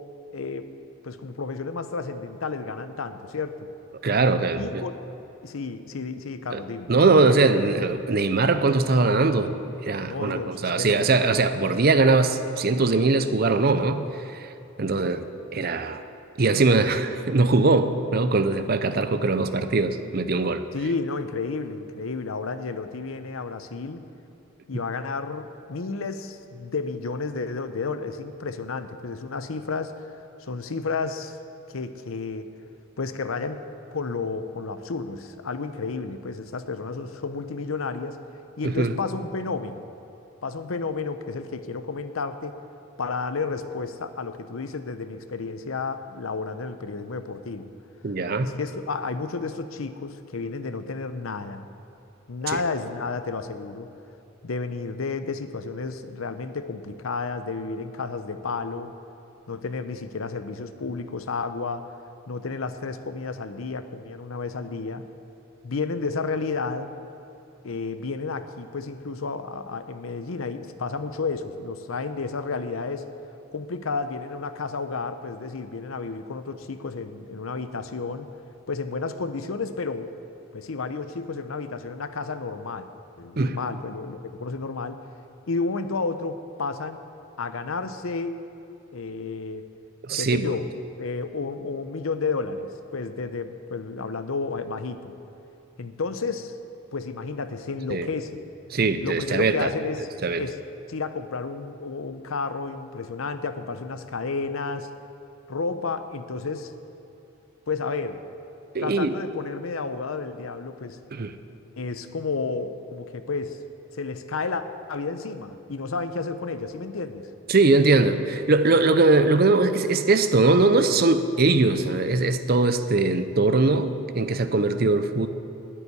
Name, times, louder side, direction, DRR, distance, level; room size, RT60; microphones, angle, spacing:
voice 1, 0.3-0.7 1.0-3.7 4.6-5.1 5.4-6.9 10.0-11.4 20.7-24.0 24.7-30.1 30.4-31.4 31.7-32.5 33.0-33.6 33.9-38.2 38.6-39.9 40.4-42.6 43.0-47.7 48.4-51.7 52.3-53.9 54.4-58.9 59.5-61.8 62.3-65.1 65.6-66.9 67.6-73.1 73.5-78.3 78.7-80.1 80.5-82.9 83.2-85.0 85.5-87.0 87.4-88.4 88.9-89.7 90.1-90.7 91.0-95.1 95.8-96.6 96.9-98.4 99.0-100.6 100.9-104.9 105.5-106.7 107.7-108.2 108.8-111.0 111.8-113.6 113.9-117.3, left 4 dB, 85° left, 10 dB, 0.7 m, -31 dB
voice 2, 4.0-4.8 6.5-6.6 6.9-9.5 9.8-14.5 14.8-15.3 15.5-16.0 16.4-20.6 38.6-38.9 48.0-48.5 52.5-52.6 83.4-83.6 90.1-90.5 97.9-98.1 98.7-99.7 100.2-100.4 108.7-109.2 111.1-111.4 117.5-125.3, right 3 dB, 45° right, 10 dB, 0.6 m, -21 dB
9.9 x 8.6 x 9.6 m, 2.9 s
head